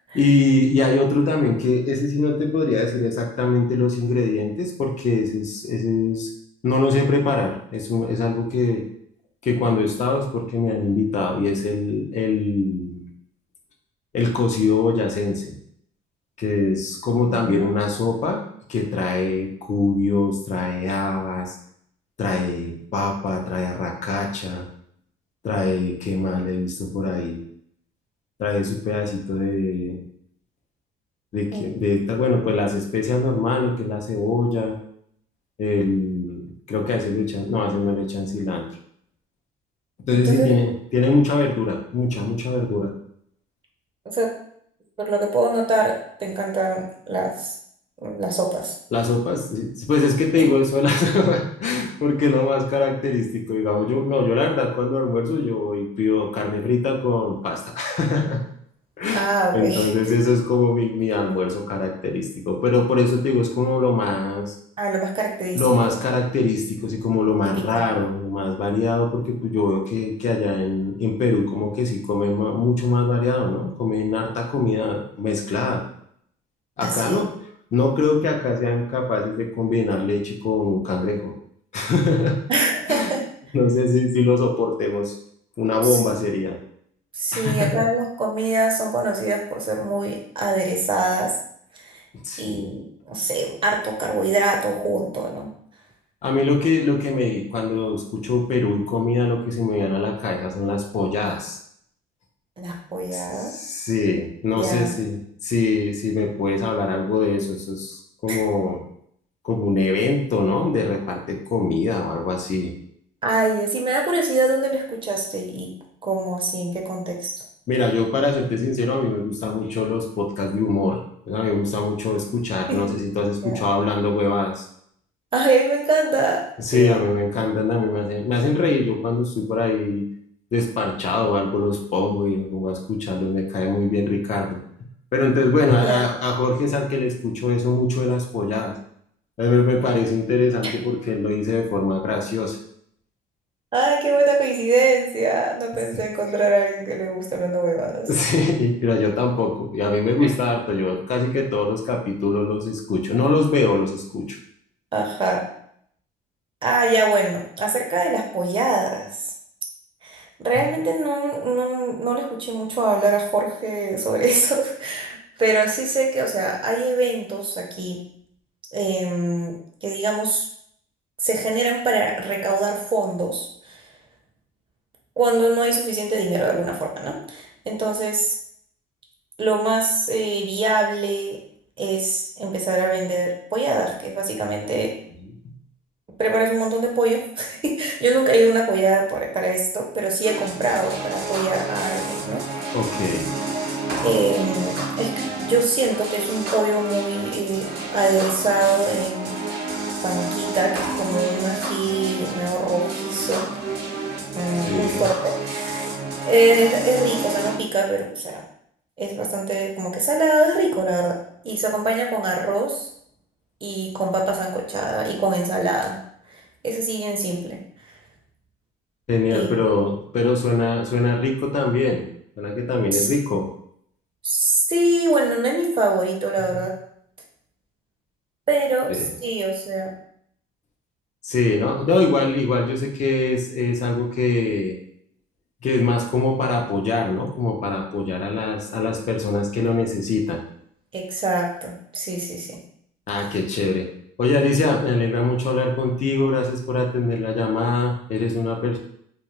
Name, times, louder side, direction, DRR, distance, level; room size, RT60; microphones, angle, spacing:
voice 1, 0.1-6.3 6.6-8.8 9.4-13.0 14.1-15.6 16.4-18.4 18.7-21.6 22.2-24.7 25.4-27.4 28.4-30.0 31.3-34.8 35.6-36.4 36.7-38.7 40.1-42.9 48.9-58.4 59.0-59.2 59.5-64.6 65.5-75.8 76.8-77.3 77.7-81.3 81.7-82.4 82.9-83.1 83.5-85.1 85.6-86.6 87.3-87.8 92.2-92.7 96.2-101.6 103.1-108.8 109.4-112.7 117.7-121.0 121.3-124.7 126.6-130.0 130.5-134.6 135.1-138.7 139.4-142.6 145.9-146.0 148.1-154.4 160.6-160.7 185.2-185.3 192.7-193.3 204.5-205.0 219.1-222.1 222.4-223.5 226.5-226.6 228.9-229.1 231.2-234.7 235.6-240.4 243.1-243.9 244.2-248.8, left 3 dB, 45° left, 2 dB, 0.6 m, -22 dB
voice 2, 17.3-17.7 31.5-31.7 40.2-40.5 44.1-44.3 45.0-47.5 48.0-48.7 50.4-50.5 59.1-59.9 64.8-65.9 67.6-67.8 76.8-77.3 82.5-83.2 85.8-86.0 87.1-91.3 92.4-95.5 102.6-103.5 104.6-105.0 108.3-108.4 113.2-115.7 116.0-117.3 122.7-123.0 123.4-123.6 125.3-126.4 126.7-127.0 135.8-136.0 143.7-148.1 150.2-150.3 154.9-155.4 156.6-159.2 160.0-168.0 168.7-170.4 171.2-173.8 175.2-178.3 179.4-181.4 181.8-184.9 186.2-192.4 194.0-197.6 197.9-199.3 200.0-203.5 204.4-206.0 206.3-208.4 209.0-211.2 211.4-212.9 213.6-216.0 216.6-217.6 219.3-219.6 222.9-223.4 224.2-226.7 228.5-229.9 240.9-242.6, right 2 dB, 30° right, 1 dB, 0.6 m, -23 dB
sound 1, 190.2-207.6, right 3 dB, 75° right, 0.7 m, -29 dB
2.4 x 2.3 x 3.0 m, 0.65 s
cardioid pair, 110°, 17 cm